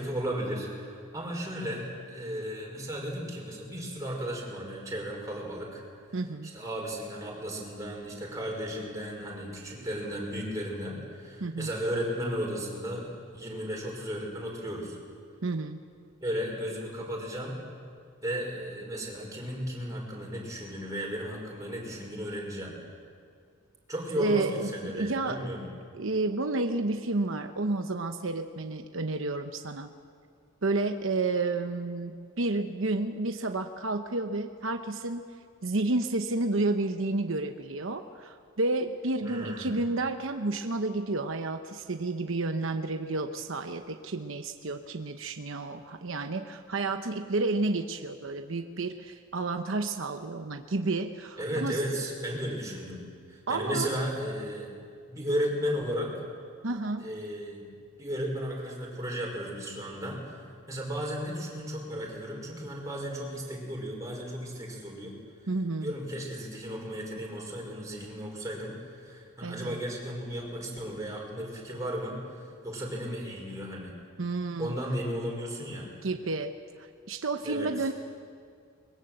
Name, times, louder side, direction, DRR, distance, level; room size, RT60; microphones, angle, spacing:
voice 1, 0.0-5.8 6.5-15.0 16.2-17.6 18.2-22.7 23.9-25.7 39.2-39.8 51.4-53.0 53.3-54.7 55.1-56.2 57.0-57.6 58.0-60.2 60.7-65.1 65.8-73.9 74.6-75.9 77.4-77.9, equal, 15° right, -2 dB, 5.3 m, -34 dB
voice 2, 6.1-6.5 11.4-11.7 15.4-15.8 24.2-25.5 25.9-29.9 30.6-35.3 35.6-51.8 53.5-53.9 56.6-57.1 65.5-65.9 69.4-69.8 74.2-74.7 76.0-76.5 76.8-77.9, right 2 dB, 70° right, 6 dB, 1.0 m, -31 dB
23.0 x 21.5 x 7.9 m, 2.2 s
head